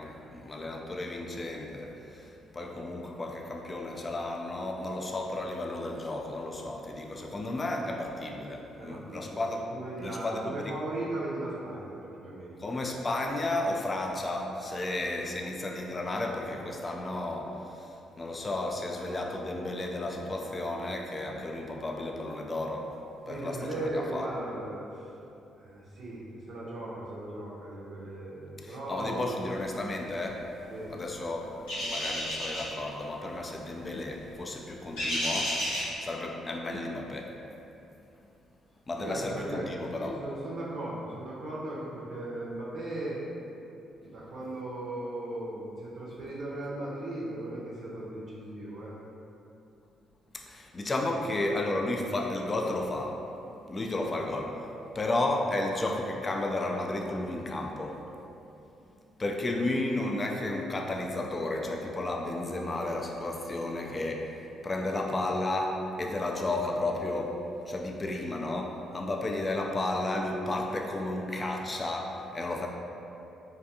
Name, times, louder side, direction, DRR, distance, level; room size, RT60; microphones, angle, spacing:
voice 1, 0.0-9.6 10.0-10.7 12.6-22.9 23.3-24.3 28.6-30.5 30.9-35.6 36.0-37.4 38.9-40.2 50.3-53.2 53.7-54.7 54.9-58.0 59.2-72.7, left 2 dB, 35° left, 1 dB, 0.3 m, -33 dB
voice 2, 8.8-12.6 23.3-25.1 25.6-29.3 30.7-30.9 39.0-43.2 44.0-49.0, right 1 dB, 60° right, -6 dB, 0.5 m, -37 dB
sound 1, 31.7-32.7 35.0-35.9, equal, 85° left, 1.1 m, -31 dB
2.5 x 2.3 x 2.7 m, 2.8 s
hypercardioid pair, 50°, 0 cm